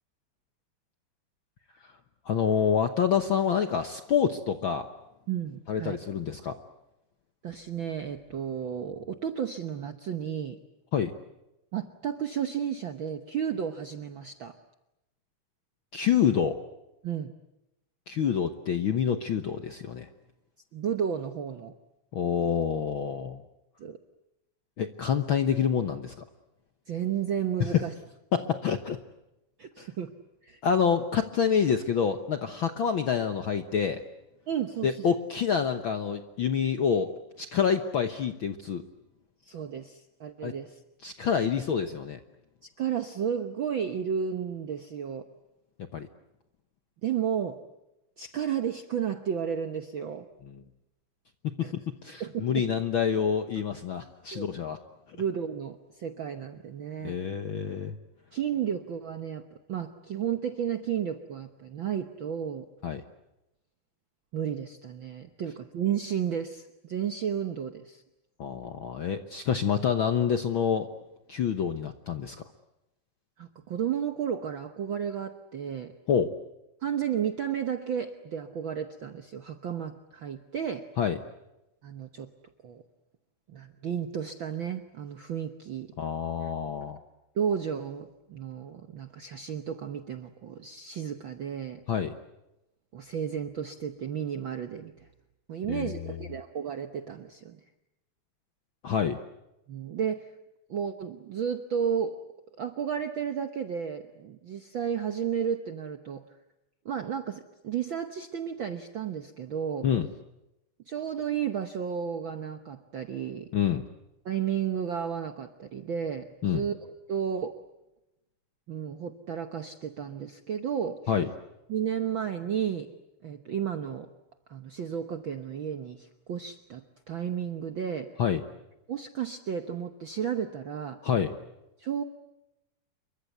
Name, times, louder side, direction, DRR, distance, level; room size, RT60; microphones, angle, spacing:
voice 1, 2.3-4.9 5.7-6.6 10.9-11.1 15.9-16.6 18.1-20.1 22.1-23.4 24.8-26.1 27.6-27.8 28.3-29.0 29.8-29.9 30.6-34.0 34.8-38.8 40.4-40.5 41.0-42.2 45.9-46.1 51.4-54.8 57.0-57.9 62.8-63.0 68.4-70.9 71.3-72.4 76.1-76.3 81.0-81.2 86.0-87.0 91.9-92.1 95.7-96.2 98.8-99.2 109.8-110.1 113.5-113.8 116.4-116.6 121.1-121.3 128.2-128.4 131.0-131.3, left 7 dB, 65° left, 7 dB, 1.3 m, -27 dB
voice 2, 5.3-6.0 7.4-10.6 11.7-14.6 17.0-17.3 20.7-21.7 23.8-24.0 26.9-27.9 29.6-30.1 30.4-30.6 34.5-35.1 39.4-40.8 42.8-45.2 47.0-47.6 48.2-50.2 51.6-51.7 52.2-52.6 54.3-54.5 55.1-57.2 58.3-59.4 59.7-62.7 64.3-68.0 73.4-75.9 76.8-80.9 81.8-82.3 82.6-82.8 83.5-85.9 86.4-86.5 87.3-91.8 92.9-95.0 95.5-97.6 99.7-100.3 100.7-102.2 102.6-106.2 106.8-109.9 110.9-113.5 114.2-117.5 118.7-121.1 121.7-122.9 123.2-124.1 124.5-126.8 127.1-128.1 128.9-131.0 131.8-132.0, right 8 dB, 65° right, 7 dB, 1.2 m, -32 dB
28.0 x 23.5 x 8.2 m, 0.92 s
omnidirectional pair, 3.6 m